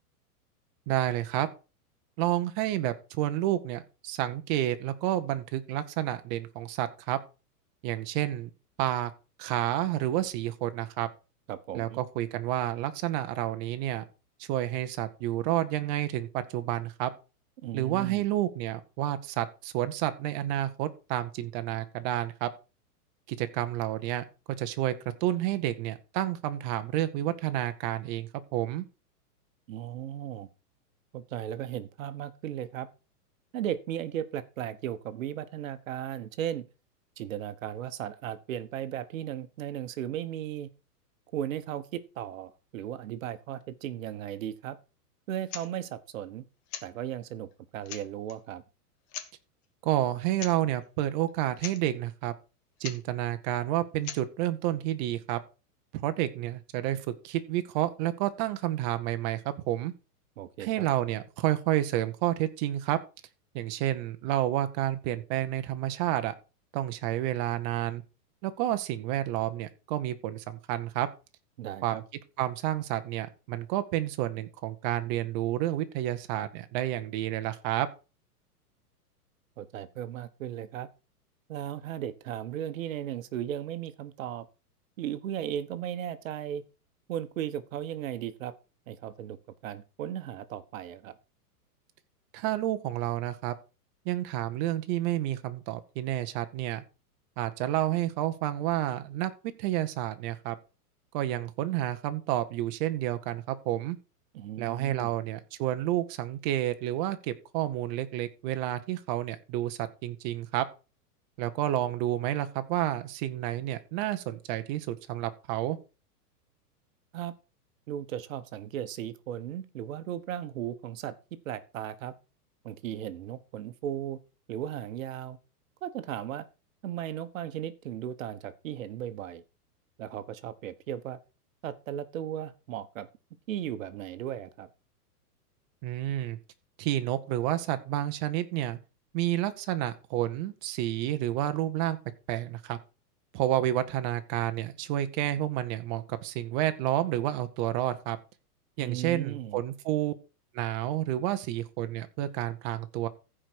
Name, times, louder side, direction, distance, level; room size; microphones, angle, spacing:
voice 1, 0.9-1.5 2.2-7.2 7.8-8.5 8.8-9.1 9.4-11.1 11.7-14.0 14.4-17.1 17.7-22.5 23.3-24.2 24.6-24.9 25.2-28.8 49.8-52.3 52.8-55.4 55.9-59.9 60.6-63.0 63.5-66.3 66.7-68.0 68.4-71.1 71.8-72.0 72.4-77.9 92.3-93.5 94.0-96.8 97.4-99.3 99.6-100.6 101.1-104.0 104.6-110.7 111.4-115.8 135.8-136.4 136.8-138.8 139.1-142.0 142.3-142.8 143.3-148.2 148.8-150.1 150.5-153.1, right 13 dB, 30° right, 0.9 m, -30 dB
voice 2, 11.5-12.0 17.6-18.2 29.7-30.5 31.1-32.9 33.5-36.6 37.2-40.7 41.3-44.8 45.3-46.4 46.8-48.6 60.4-60.9 71.6-72.0 79.6-80.9 81.5-84.5 85.0-86.6 87.1-88.5 88.9-89.4 89.6-91.1 104.3-105.1 117.1-117.3 117.9-121.1 121.4-122.1 122.6-124.2 124.5-125.4 125.8-126.5 126.8-129.4 130.0-131.2 131.6-133.1 133.5-134.7 148.8-149.6, right 11 dB, 55° right, 1.2 m, -36 dB
sound 1, 45.5-45.7 46.7-46.9 47.5-47.6 47.8-48.4 49.1-49.3 50.3-50.6 50.8-50.9 51.3-51.4 51.6-51.8 52.8-53.0 54.0-54.2, left 9 dB, 25° left, 1.0 m, -39 dB
15.0 x 5.0 x 4.6 m
hypercardioid pair, 155°, 47 cm